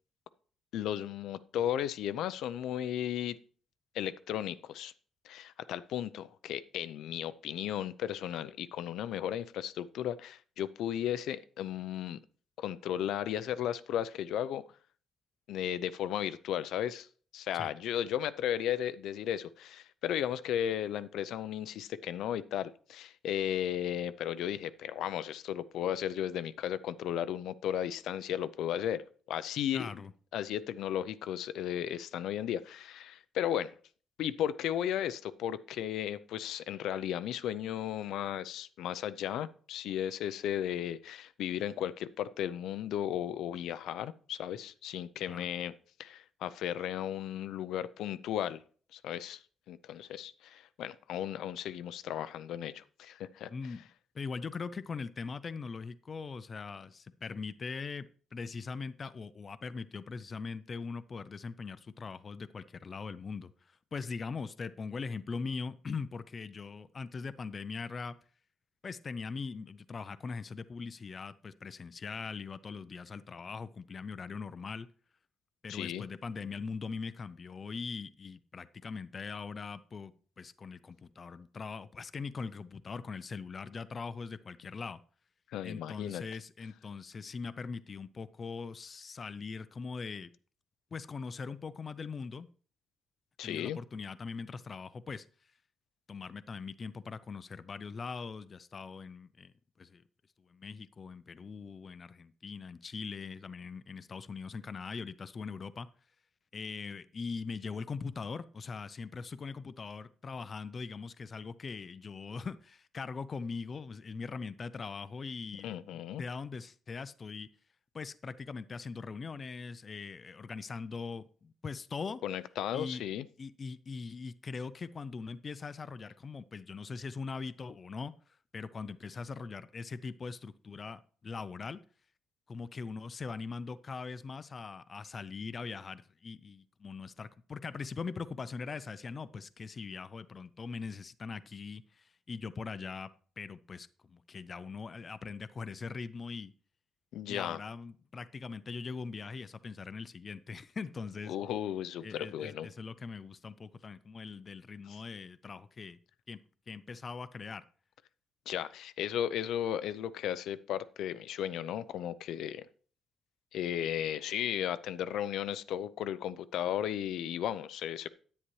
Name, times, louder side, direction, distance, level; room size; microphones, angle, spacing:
voice 1, 0.7-3.4 3.9-4.9 5.2-12.2 12.6-14.6 15.5-17.1 17.3-30.0 30.3-33.7 34.2-45.7 46.0-48.6 48.9-49.4 49.7-53.5 75.7-76.1 85.5-86.2 93.4-93.8 115.6-116.2 122.2-123.3 147.1-147.6 151.3-152.7 158.5-162.7 163.5-168.1, left 10 dB, 85° left, 0.5 m, -35 dB
voice 2, 29.7-30.1 45.3-45.5 53.5-53.8 54.1-68.2 68.8-74.9 75.6-85.0 85.6-90.3 90.9-92.5 93.4-95.3 96.1-100.0 100.4-105.9 106.5-117.5 117.9-122.2 122.7-123.0 123.4-128.1 128.5-131.8 132.5-143.1 143.4-146.5 147.3-151.4 152.0-156.0 156.3-156.4 156.7-157.6, left 5 dB, 30° left, 0.4 m, -41 dB
10.0 x 9.6 x 3.1 m
cardioid pair, 165°, 0 cm